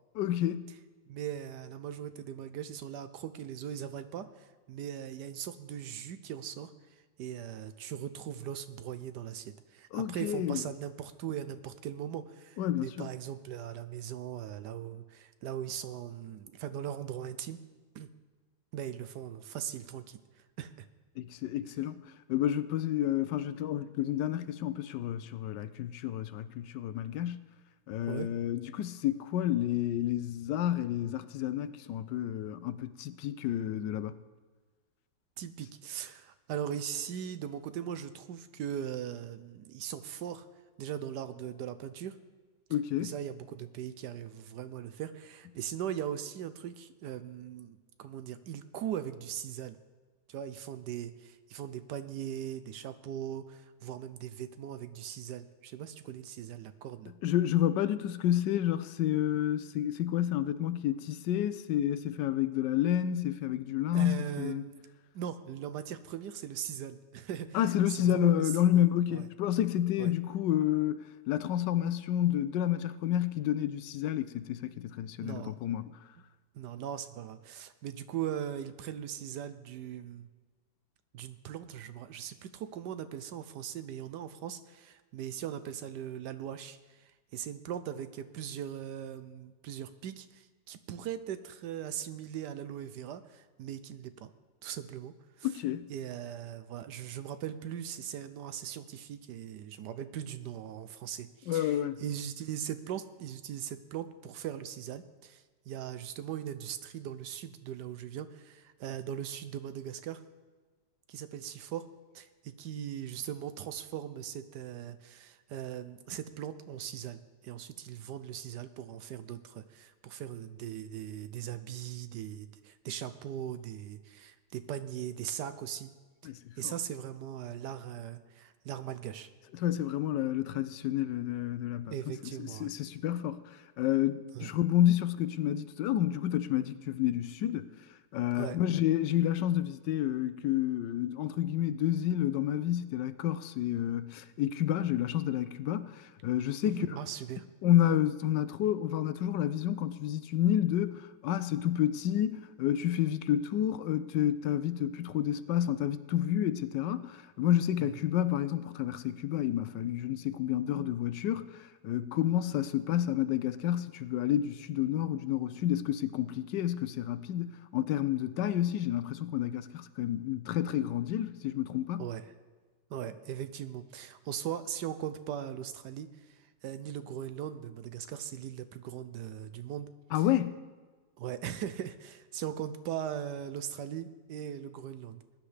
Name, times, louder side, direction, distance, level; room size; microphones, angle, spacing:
voice 1, 0.2-0.7 9.9-10.7 12.6-13.1 21.2-22.0 22.3-27.4 27.9-34.1 42.7-43.1 57.2-64.6 67.5-71.0 71.3-75.9 95.4-95.9 101.5-102.0 126.2-126.7 129.6-132.0 132.4-137.7 138.1-147.0 147.6-172.1 180.1-180.6, left 11 dB, 75° left, 1.2 m, -30 dB
voice 2, 1.1-17.6 17.9-18.1 18.7-20.9 28.0-28.3 35.4-40.5 40.8-42.2 43.0-49.8 50.3-57.1 63.9-64.8 65.1-67.6 67.9-68.8 69.1-69.3 70.0-70.1 75.2-75.6 76.5-80.3 81.1-94.3 94.6-95.5 95.9-110.2 111.1-111.9 112.1-125.9 126.2-126.3 126.6-129.3 131.9-132.7 134.3-134.5 138.4-138.6 146.6-147.4 157.8-158.0 162.5-162.6 172.0-172.3 172.9-179.9 180.1-180.3 181.2-185.2, right 10 dB, 70° right, 1.1 m, -39 dB
20.5 x 10.0 x 3.3 m
omnidirectional pair, 2.0 m